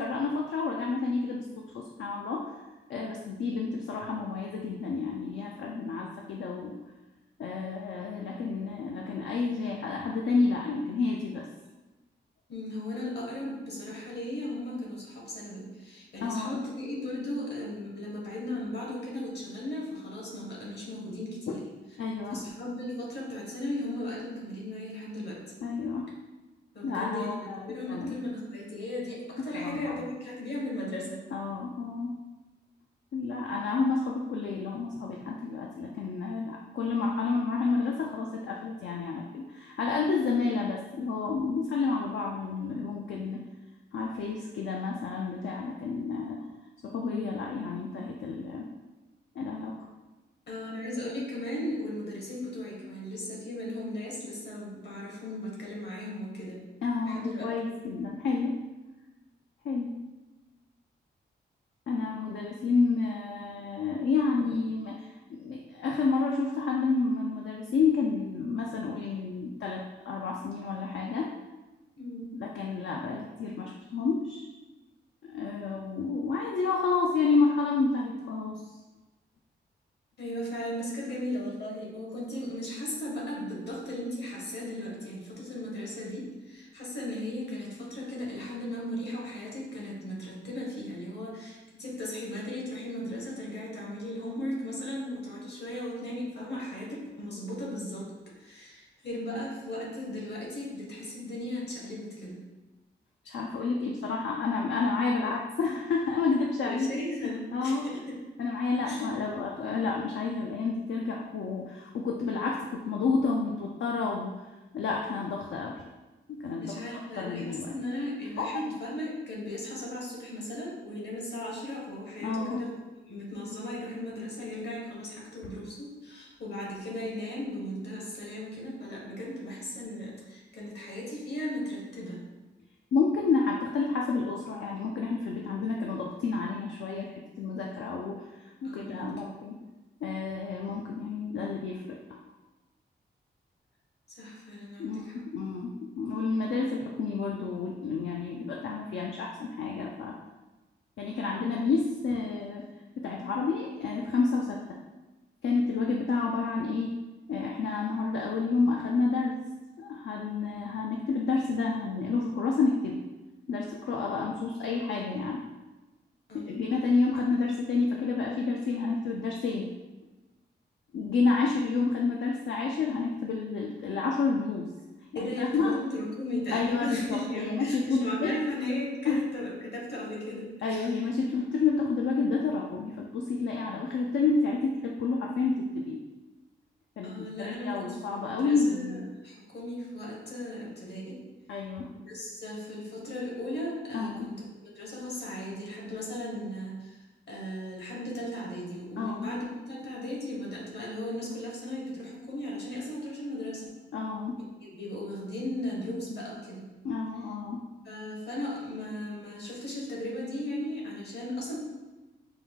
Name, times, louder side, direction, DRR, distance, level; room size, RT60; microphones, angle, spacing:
voice 1, 0.0-1.4 1.7-2.5 2.9-6.8 7.4-11.5 16.2-16.6 21.5-21.6 22.0-22.4 25.6-26.1 26.8-28.2 29.5-30.0 31.3-32.1 33.1-43.4 43.9-46.4 46.8-48.7 49.4-49.8 56.8-58.6 59.6-59.9 61.9-71.3 72.4-74.4 75.2-78.6 103.2-106.9 107.2-107.8 108.4-114.4 114.7-115.8 116.3-117.7 118.4-118.6 122.2-122.6 132.9-137.1 137.4-139.6 140.0-142.2 144.8-150.2 151.0-152.6 153.0-154.6 155.4-156.9 157.3-159.4 159.8-163.0 163.5-165.4 166.3-169.7 170.9-174.7 175.1-175.7 176.5-178.4 179.1-179.2 180.6-186.0 187.0-187.1 187.4-189.1 191.5-191.9 193.9-194.3 199.0-199.3 203.9-204.4 206.8-207.6, left 4 dB, 80° left, 0 dB, 0.4 m, -30 dB
voice 2, 12.5-21.6 22.3-25.4 26.7-31.2 50.5-56.6 57.0-57.5 72.0-72.4 80.2-98.1 98.4-102.4 106.6-108.2 108.8-109.1 116.6-132.2 138.6-139.1 144.1-145.2 166.3-166.6 175.1-180.9 187.0-191.2 192.0-197.0 197.3-203.7 204.6-206.7 207.8-211.6, left 1 dB, 65° left, -3 dB, 1.3 m, -36 dB
4.3 x 2.3 x 3.6 m, 1.1 s
cardioid pair, 85°, 19 cm